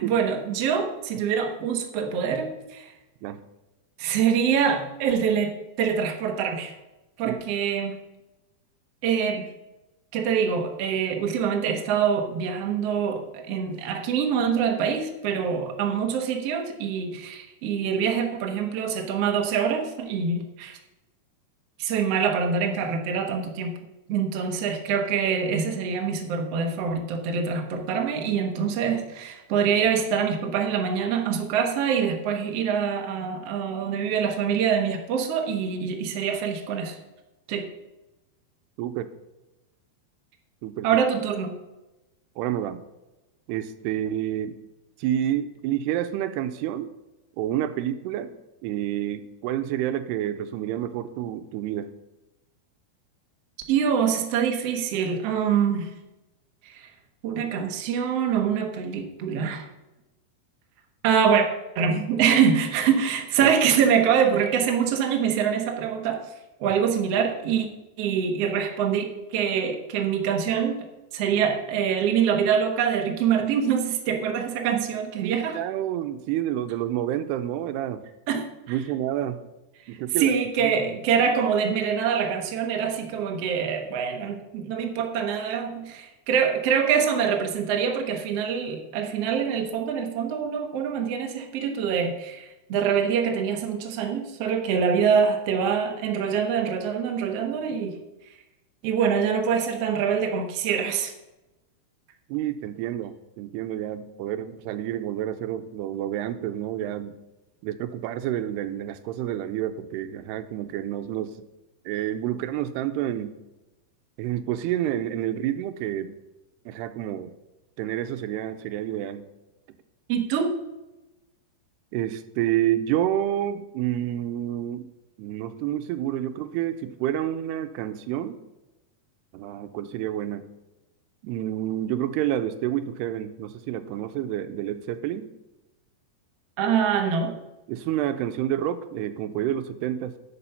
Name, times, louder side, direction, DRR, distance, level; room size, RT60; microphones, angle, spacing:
voice 1, 0.0-2.9 4.0-6.7 7.2-7.9 9.0-9.5 10.1-20.8 21.8-23.7 24.1-37.0 37.5-37.7 40.8-41.5 53.7-55.9 56.6-56.9 57.2-59.6 61.0-61.4 61.7-66.2 66.6-67.7 68.0-70.8 71.1-75.6 78.3-78.7 80.2-97.9 98.8-101.1 120.1-120.5 136.6-137.3, right 7 dB, 70° right, 3 dB, 1.4 m, -25 dB
voice 2, 38.8-39.1 40.6-41.0 42.4-42.8 43.5-44.6 45.0-46.9 47.4-48.3 48.6-51.9 63.4-63.5 75.2-78.0 78.7-79.4 79.9-81.0 102.3-107.2 107.6-111.3 111.9-113.3 114.2-116.1 116.7-117.3 117.8-119.3 121.9-124.9 125.2-128.4 129.3-130.4 131.2-135.3 137.7-140.2, right 12 dB, 90° right, 10 dB, 2.7 m, -29 dB
11.0 x 7.2 x 5.7 m, 1.0 s
omnidirectional pair, 4.7 m